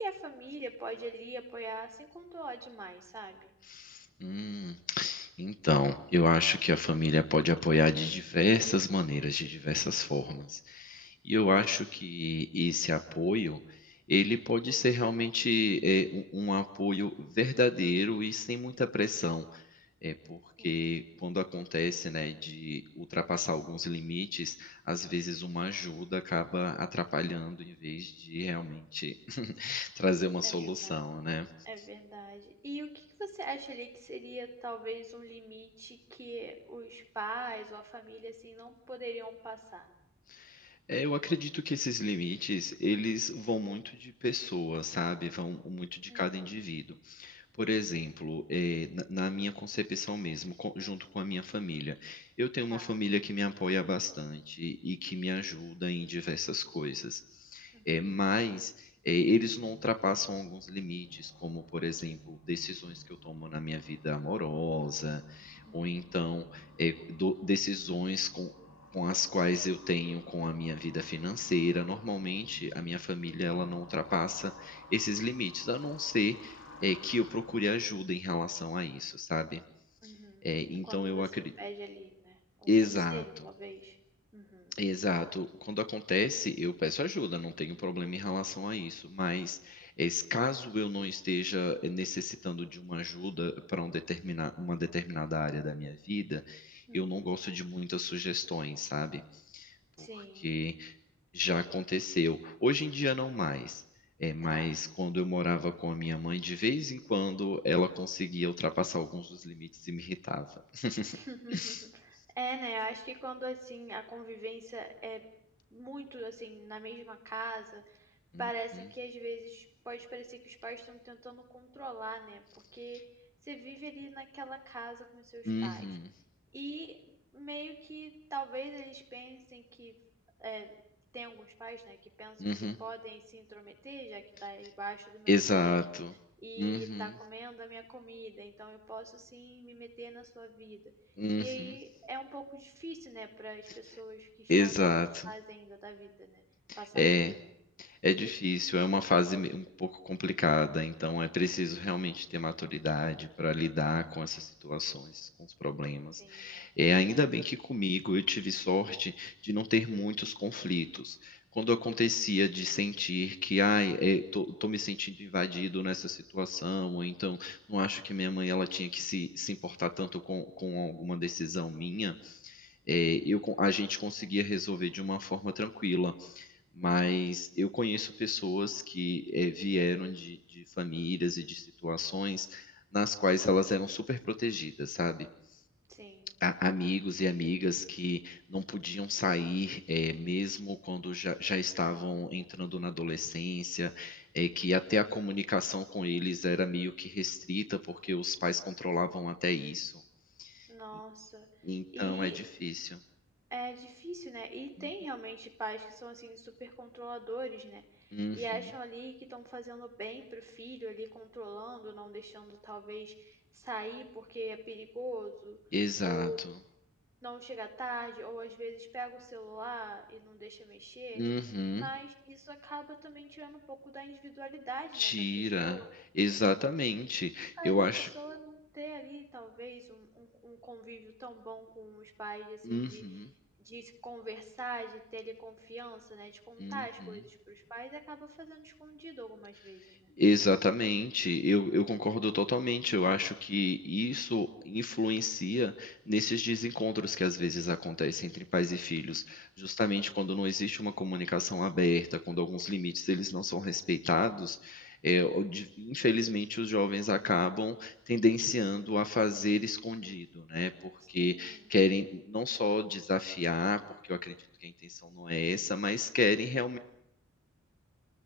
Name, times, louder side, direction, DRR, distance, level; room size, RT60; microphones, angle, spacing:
voice 1, 0.0-3.5 20.6-20.9 30.4-31.2 31.7-39.9 46.1-46.5 52.7-53.0 57.7-58.1 65.7-66.2 80.0-80.5 80.8-84.0 84.3-84.8 85.1-85.3 96.9-97.4 100.0-100.5 104.4-104.7 111.0-115.2 115.7-122.4 122.7-123.0 123.4-125.8 126.5-127.0 127.3-130.0 130.4-130.7 131.1-135.8 136.4-140.8 141.4-144.9 145.2-146.4 146.8-147.4 156.2-156.6 161.7-162.0 176.8-177.3 185.9-186.4 191.8-192.4 200.7-201.5 201.9-202.4 203.5-215.6 216.0-216.4 217.2-221.2 221.7-225.1 225.6-225.9 227.6-227.9 228.1-233.2 233.6-240.1 249.8-250.4 261.1-261.7, right 2 dB, 15° right, 4 dB, 4.2 m, -43 dB
voice 2, 3.7-19.6 20.0-31.5 40.3-68.5 68.9-79.6 80.0-80.1 80.4-81.4 82.7-83.2 84.7-100.9 101.3-103.8 104.2-110.5 110.7-111.2 111.5-111.8 125.4-126.1 132.4-132.8 135.3-136.1 136.6-137.1 141.2-141.7 144.5-145.3 146.7-147.3 147.8-155.3 155.6-176.5 176.8-185.3 186.4-199.9 200.4-200.7 201.6-203.0 208.1-208.4 215.7-216.5 221.2-221.9 224.9-225.8 226.1-228.1 232.6-233.3 236.6-236.8 240.2-264.3 264.6-266.8, left 3 dB, 40° left, 12 dB, 1.3 m, -31 dB
sound 1, 59.1-77.9, left 1 dB, 65° left, 3.3 m, -54 dB
29.5 x 20.0 x 9.0 m, 0.75 s
head